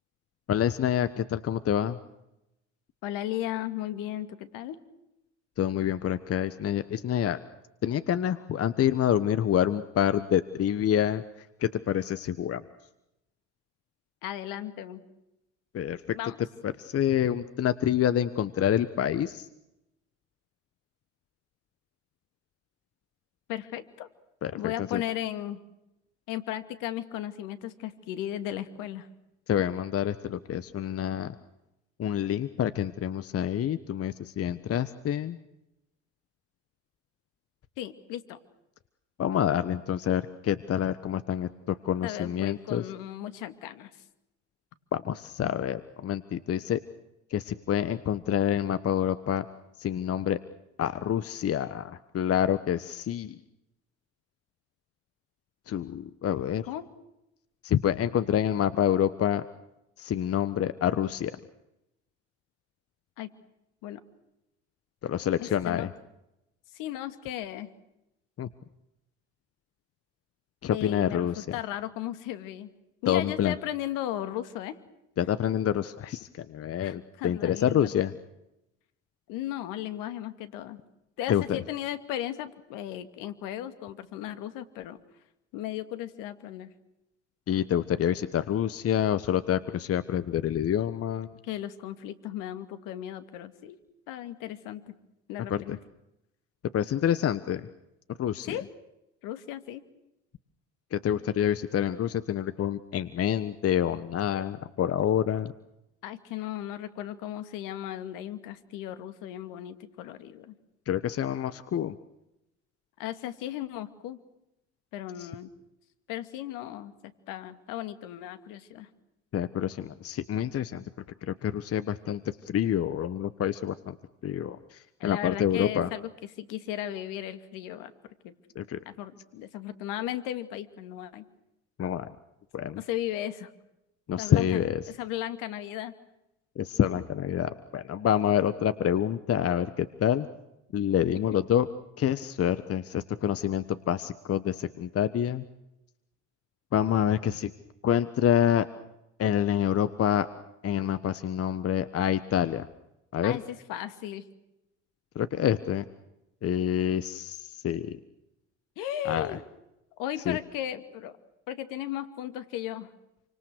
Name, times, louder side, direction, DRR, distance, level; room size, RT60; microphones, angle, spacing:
voice 1, 0.5-2.0 5.6-7.4 7.8-12.6 15.7-16.2 16.6-19.5 24.4-25.0 29.5-31.3 32.0-35.4 39.2-42.8 44.9-46.8 47.3-49.4 49.8-50.4 50.8-53.4 55.7-56.6 57.6-59.5 60.0-61.3 65.0-65.9 68.4-68.5 70.6-71.5 73.1-73.5 75.2-78.1 81.3-81.6 87.5-91.3 95.5-95.8 96.7-97.7 98.2-98.6 100.9-105.5 110.9-111.9 115.2-115.3 119.3-120.8 121.2-124.0 124.2-125.9 128.5-128.8 131.8-132.1 132.5-132.8 134.1-134.8 136.6-140.3 140.7-141.7 142.0-145.4 146.7-147.5 147.8-148.7 149.2-150.3 150.6-152.7 153.1-153.4 155.1-155.8 156.4-158.0 159.0-159.3 160.3-160.4, left 10 dB, 45° left, 13 dB, 1.3 m, -27 dB
voice 2, 3.0-4.8 14.2-15.0 16.1-16.4 23.5-24.1 24.5-25.6 26.3-29.1 37.8-38.4 42.0-43.9 56.6-56.8 63.2-63.3 63.8-64.0 65.4-65.9 66.7-67.7 70.7-72.7 73.0-74.8 76.8-77.9 79.3-80.8 81.2-85.0 85.5-86.7 91.4-93.8 94.1-94.8 95.3-95.8 98.5-98.7 99.2-99.8 106.0-110.5 113.0-114.2 114.9-115.5 116.1-118.9 125.0-126.1 126.4-127.9 128.2-128.3 128.9-131.3 132.8-133.5 134.2-135.9 153.2-154.2 158.8-159.4 160.0-161.2 161.5-162.9, left 12 dB, 65° left, 10 dB, 2.5 m, -36 dB
28.5 x 26.0 x 6.4 m, 0.88 s
hypercardioid pair, 65°, 34 cm